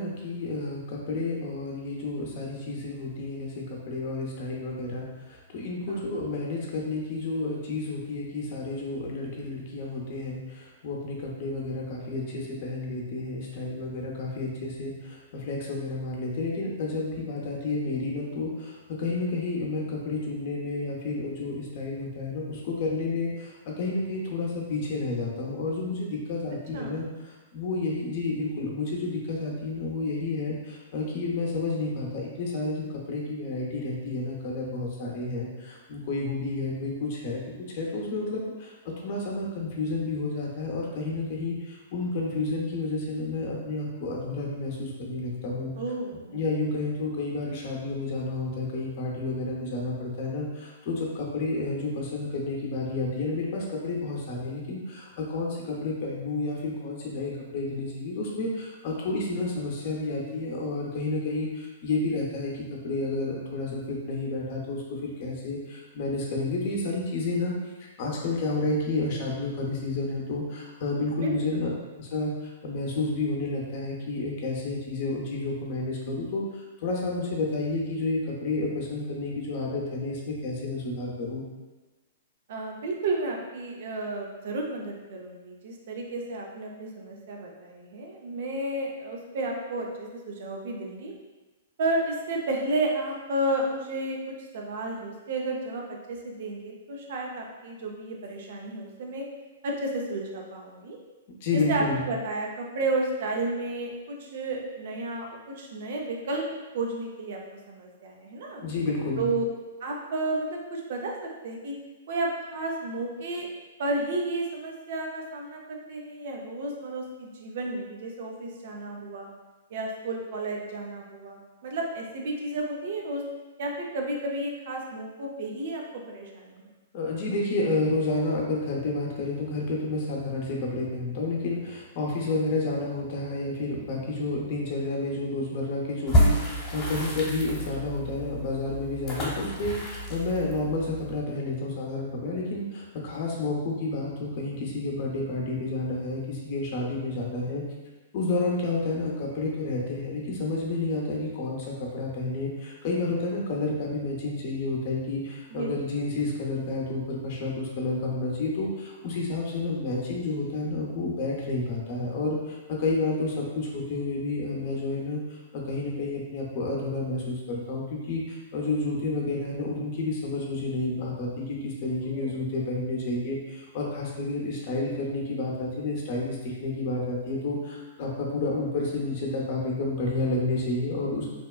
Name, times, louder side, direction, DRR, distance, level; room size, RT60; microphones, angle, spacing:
voice 1, 0.0-27.1 27.5-38.7 39.0-45.7 46.3-67.5 68.0-71.7 72.0-72.3 72.6-81.4 101.4-102.0 108.6-109.2 126.9-147.6 148.1-165.2 165.5-181.3, left 2 dB, 50° left, -2 dB, 0.6 m, -30 dB
voice 2, 45.7-46.4 71.2-71.7 82.5-91.1 91.8-99.3 99.6-101.0 101.5-106.4 106.7-107.4 107.7-108.6 109.2-109.4 109.8-111.8 112.1-113.5 113.8-119.3 119.7-123.2 123.6-126.6 155.5-156.1 172.0-172.4, right 2 dB, 60° right, 0 dB, 0.5 m, -32 dB
sound 1, 136.1-141.2, equal, 30° left, 1.0 m, -28 dB
2.8 x 2.2 x 2.3 m, 1.2 s
hypercardioid pair, 125°, 0 cm